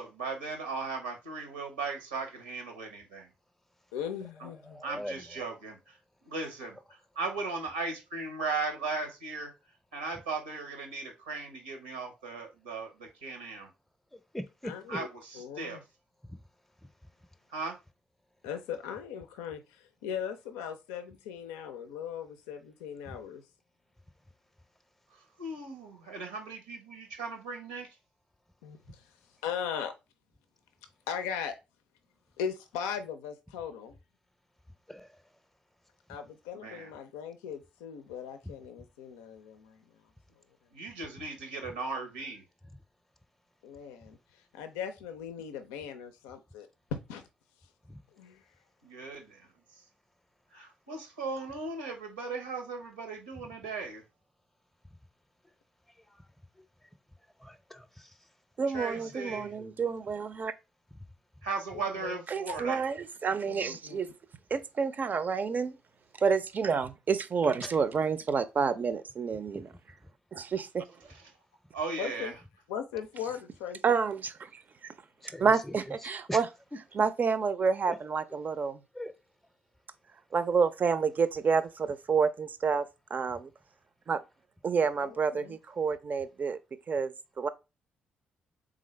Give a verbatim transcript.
By then, I'll have my three-wheel bike so I can handle anything. I'm, I'm just joking. Listen, I went on the ice cream ride last year, and I thought they were going to need a crane to get me off the, the, the Can-Am. I was stiff. Huh? I said, I am crying. Yeah, that's about seventeen hours, a little over seventeen hours. Ooh, and how many people you trying to bring, Nick? Uh, I got, it's five of us total. I was going to bring my grandkids too, but I can't even see none of them right now. You just need to get an R V. Man, I definitely need a van or something. Goodness. What's going on, everybody? How's everybody doing today? Good morning, Tracy. Good morning. Doing well. How How's the weather in Florida? It's nice. I mean, it, it's, it's been kind of raining, but it's, you know, it's Florida, so it rains for like five minutes, and then, you know. Oh, yeah. What's in, what's in Florida, Tracy? Um, my, well, my family, we're having like a little, like a little family get-together for the fourth and stuff. Um, my, yeah, my brother, he coordinated it because the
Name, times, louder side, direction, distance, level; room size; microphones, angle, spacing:
voice 1, 0.0-3.3 4.4-4.5 4.8-6.0 6.2-9.5 9.9-13.7 14.9-15.8 17.5-17.8 25.1-27.9 36.6-36.9 40.7-42.4 48.8-49.5 50.5-54.0 58.7-59.5 61.4-62.8 71.1-71.2 71.7-72.3, right 3 dB, 85° right, 1.0 m, -37 dB
voice 2, 3.9-4.8 14.6-15.1 15.3-15.8 18.4-23.4 28.6-29.1 29.4-29.9 31.1-31.5 32.4-34.0 36.1-39.8 43.6-47.2 48.2-48.4 61.9-62.2 63.4-64.0 72.0-72.3 72.7-74.0 85.0-85.6, left 8 dB, 75° left, 0.4 m, -39 dB
voice 3, 4.7-5.1 14.1-15.0 16.3-16.4 23.1-23.2 34.9-35.1 38.4-38.5 47.9-48.0 57.4-58.1 58.9-59.1 59.6-59.8 67.6-67.7 69.5-69.7 75.2-75.8 76.3-76.4 77.9-78.0 78.9-79.1, left 1 dB, 5° left, 0.6 m, -41 dB
voice 4, 58.6-60.5 62.3-64.1 64.5-65.8 66.2-69.7 70.3-70.8 73.8-74.9 75.4-76.5 76.9-78.8 80.3-83.5 84.1-84.2 84.6-86.6 86.9-87.5, right 5 dB, 45° right, 0.5 m, -29 dB
3.7 x 3.7 x 3.2 m
figure-of-eight pair, 40°, 4 cm